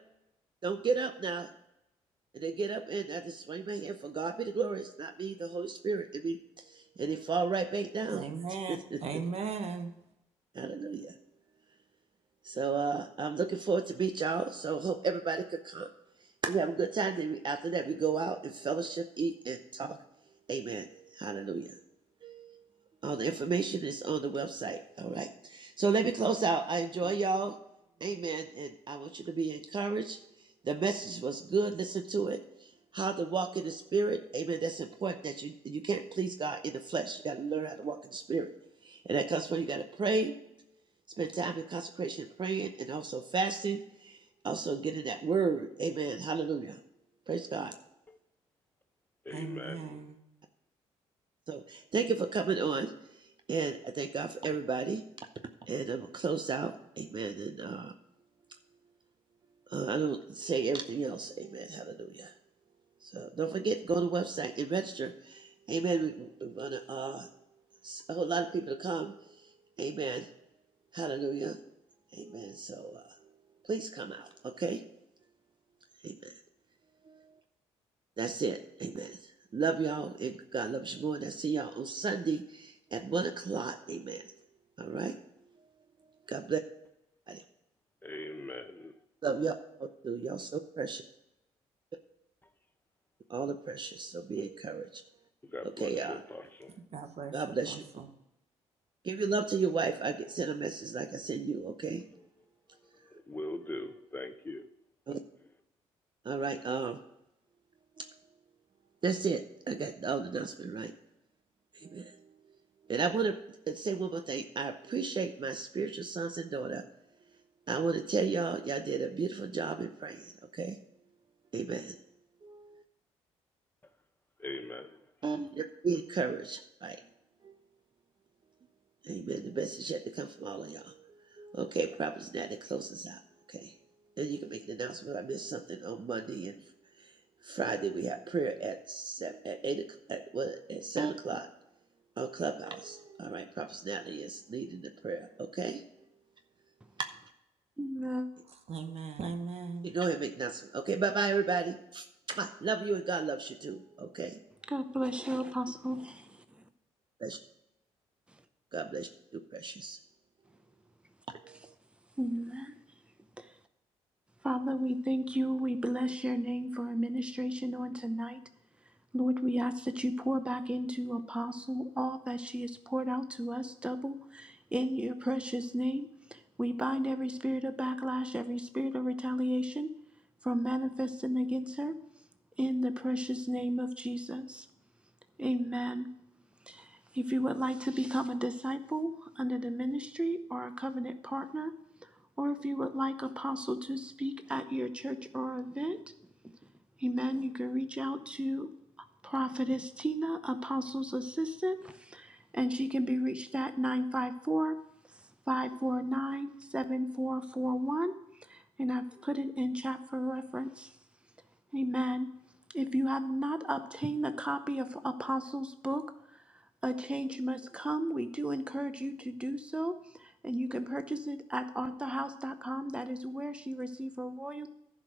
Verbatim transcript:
Don't get up now. And they get up and I just swing my hand. For God be the glory. It's not me, the Holy Spirit in me. And they fall right back down. Amen. Amen. Hallelujah. So uh, I'm looking forward to meet y'all. So hope everybody could come. We have a good time. Then we, after that, we go out and fellowship, eat, and talk. Amen. Hallelujah. All the information is on the website. All right. So let me close out. I enjoy y'all. Amen. And I want you to be encouraged. The message was good. Listen to it. How to walk in the Spirit. Amen. That's important. That you you can't please God in the flesh. You got to learn how to walk in the Spirit. And that comes from you got to pray. Spend time in consecration praying and also fasting. Also getting that word. Amen. Hallelujah. Praise God. Amen. So thank you for coming on. And I thank God for everybody. And I'm going to close out. Amen. And uh, uh, I don't say everything else. Amen. Hallelujah. So don't forget, go to the website and register. Amen. We, we want to, uh, a whole lot of people to come. Amen. Hallelujah. Amen. So uh, please come out. Okay. Amen. That's it. Amen. Love y'all. And God loves you more. And I see y'all on Sunday at one o'clock. Amen. All right. God bless everybody. Amen. Love y'all. Y'all so precious. All the precious. So be encouraged. God okay, y'all. God bless, God bless you. you. Give your love to your wife. I get send a message like I send you, okay? Will do. Thank you. Okay. All right. Um, that's it. I got all the announcement right. Amen. And I want to say one more thing. I appreciate my spiritual sons and daughter. I want to tell y'all, y'all did a beautiful job in praying, okay? Amen. Amen. Be encouraged, right? Amen. The best is yet to come from all of y'all. Okay, Prophet's now to close us out. Okay. Then you can make an announcement if I missed something on Monday and Friday. We have prayer at seven, at eight at what at seven o'clock on Clubhouse. All right, Prophet Natalie is leading the prayer. Okay. Amen. Amen. Amen. You go ahead and make an announcement. Okay. Bye bye, everybody. I love you and God loves you too. Okay. God bless you, Apostle. Bless you. God bless you, precious. Amen. Father, we thank you. We bless your name for administration on tonight. Lord, we ask that you pour back into Apostle all that she has poured out to us, double in your precious name. We bind every spirit of backlash, every spirit of retaliation from manifesting against her in the precious name of Jesus. Amen. If you would like to become a disciple under the ministry or a covenant partner, or if you would like Apostle to speak at your church or event, amen, you can reach out to Prophetess Tina, Apostle's assistant, and she can be reached at nine five four, five four nine, seven four four one, and I've put it in chat for reference. Amen. If you have not obtained a copy of Apostle's book, A Change Must Come, we do encourage you to do so, and you can purchase it at arthur house dot com. That is where she received her royalty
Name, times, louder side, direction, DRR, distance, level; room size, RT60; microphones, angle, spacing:
voice 1, 0.6-1.5 2.3-8.2 8.7-9.0 10.5-11.2 12.4-15.9 16.4-20.0 20.5-21.8 22.2-22.6 23.0-27.6 28.0-38.5 38.8-40.3 41.2-44.2 44.4-46.8 47.3-47.7 51.5-55.0 55.7-57.9 59.7-62.3 63.0-67.3 67.8-69.5 69.8-70.3 70.9-71.6 72.1-73.0 73.6-74.8 76.0-76.3 77.0-77.3 78.2-84.3 84.8-85.2 86.3-86.6 87.3-87.4 89.2-89.5 89.8-90.5 90.8-91.0 93.3-95.0 95.8-96.2 97.3-97.8 99.0-102.1 105.1-105.2 106.2-107.0 108.0-108.1 109.0-110.9 111.7-112.2 112.9-113.4 113.7-116.8 117.7-120.8 121.5-122.0 122.4-122.8 125.2-127.0 127.4-127.6 129.0-133.2 133.5-133.7 134.2-136.5 137.0-137.1 137.4-141.5 142.2-145.8 147.0-147.1 149.8-154.4 157.2-157.4 158.7-159.1 159.5-160.0 161.3-161.7, right 4 dB, 40° right, 8 dB, 0.7 m, -34 dB
voice 2, 8.1-9.9 49.3-50.2 96.9-98.1 148.5-149.9, right 5 dB, 60° right, 7 dB, 1.2 m, -38 dB
voice 3, 49.2-50.0 88.0-88.9 94.4-94.5 95.4-96.7 103.0-104.6 124.4-125.0, left 1 dB, 15° left, 8 dB, 1.0 m, -41 dB
voice 4, 147.8-148.3 154.7-156.4 162.2-162.8 163.4-163.5 164.4-168.4 169.1-179.9 180.4-181.9 182.6-184.7 185.4-186.1 186.7-191.7 192.0-192.1 192.4-196.0 197.0-198.7 199.0-204.8 205.5-208.1 208.5-210.9 211.7-212.3 212.7-216.0 216.8-224.7, equal, 10° right, 9 dB, 0.8 m, -33 dB
11.0 x 5.0 x 6.3 m, 0.84 s
supercardioid pair, 65°, 12 cm